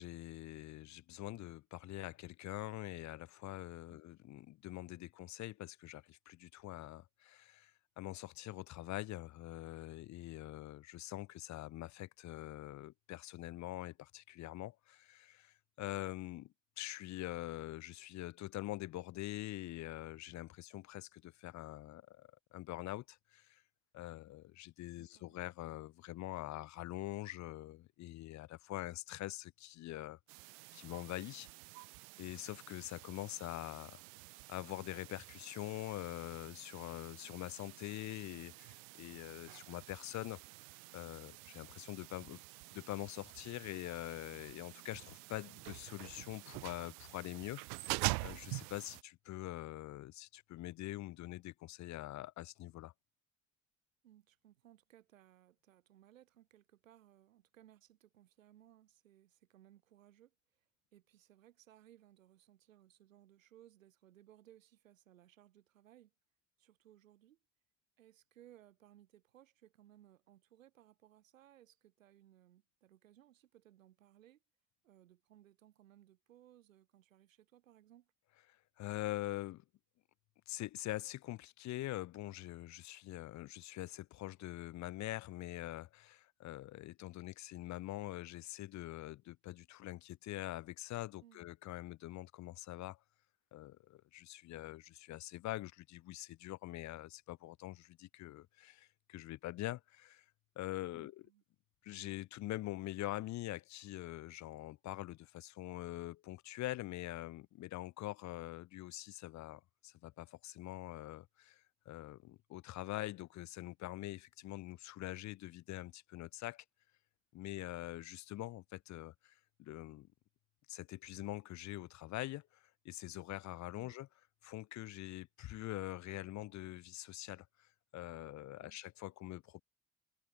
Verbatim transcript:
J'ai j'ai besoin de parler à quelqu'un et à la fois, heu, demander des conseils parce que j'arrive plus du tout à à m'en sortir au travail, heu et heu, je sens que ça m'affecte, heu, personnellement et particulièrement. Hem, je suis, heu, je suis, heu, totalement débordé et heu, j'ai l'impression presque de faire un un burn-out. Heu, j'ai des horaires, heu, vraiment à rallonge, heu et à la fois un stress qui, heu, qui m'envahit et sauf que ça commence à à avoir des répercussions, heu, sur, heu, sur ma santé et et heu, sur ma personne. Heu, j'ai l'impression de pas de pas m'en sortir et heu et en tout cas, je trouve pas de solution pour, heu, pour aller mieux. Heu, je sais pas si tu peux, heu, si tu peux m'aider ou me donner des conseils à à ce niveau-là? Mmh, je comprends en tout cas ta ta ton mal-être, hein, quelque part, heu, en tout cas merci de te confier à moi, hein, c'est c'est quand même courageux et puis c'est vrai que ça arrive, hein, de ressentir, heu, ce genre de choses, d'être débordé aussi face à la charge de travail, surtout aujourd'hui. Est-ce que, heu, parmi tes proches, tu es quand même, heu, entouré par rapport à ça? Est-ce que tu as une, hem, tu as l'occasion aussi peut-être d'en parler, heu, de prendre des temps quand même de pause, heu, quand tu arrives chez toi, par exemple? Heu, c'est c'est assez compliqué, heu, bon, je je suis, heu, je suis assez proche de ma mère, mais heu heu, étant donné que c'est une maman, heu, j'essaie de, de pas du tout l'inquiéter avec ça. Donc Mmh. heu, quand elle me demande comment ça va, heu, je suis, heu, je suis assez vague. Je lui dis: «Oui, c'est dur», mais heu, c'est pas pour autant que je lui dis que que je vais pas bien. Heu, D'accord. j'ai tout de même mon meilleur ami à qui, heu, j'en parle de façon, heu, ponctuelle, mais hem, mais là encore, heu, lui aussi ça va ça va pas forcément, heu, hem, au travail. Donc heu, ça nous permet effectivement de nous soulager, de vider un petit peu notre sac. Mais heu, justement, en fait, heu, le, mmh, cet épuisement que j'ai au travail et ces horaires à Mmh. rallonge font que j'ai plus, heu, réellement de vie sociale. Heu, à chaque fois qu'on me pro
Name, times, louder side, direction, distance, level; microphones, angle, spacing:
voice 1, 0.0-23.6 23.9-30.2 30.7-31.5 32.2-34.0 34.5-40.4 40.9-42.4 42.7-52.9 78.8-79.6 80.5-93.0 93.5-100.2 100.6-101.3 101.8-116.6 117.3-120.1 120.7-124.1 124.4-129.6, left 16 dB, 45° left, 0.6 m, -44 dB
voice 2, 25.0-25.4 54.0-60.3 60.9-66.1 66.6-67.4 68.0-74.4 74.8-78.1 91.2-91.4 100.9-101.4 123.8-124.0 128.6-128.8, right 12 dB, 80° right, 2.4 m, -64 dB
sound 1, 30.3-49.0, right 40 dB or more, 65° right, 0.7 m, -46 dB
figure-of-eight pair, 50°, 39 cm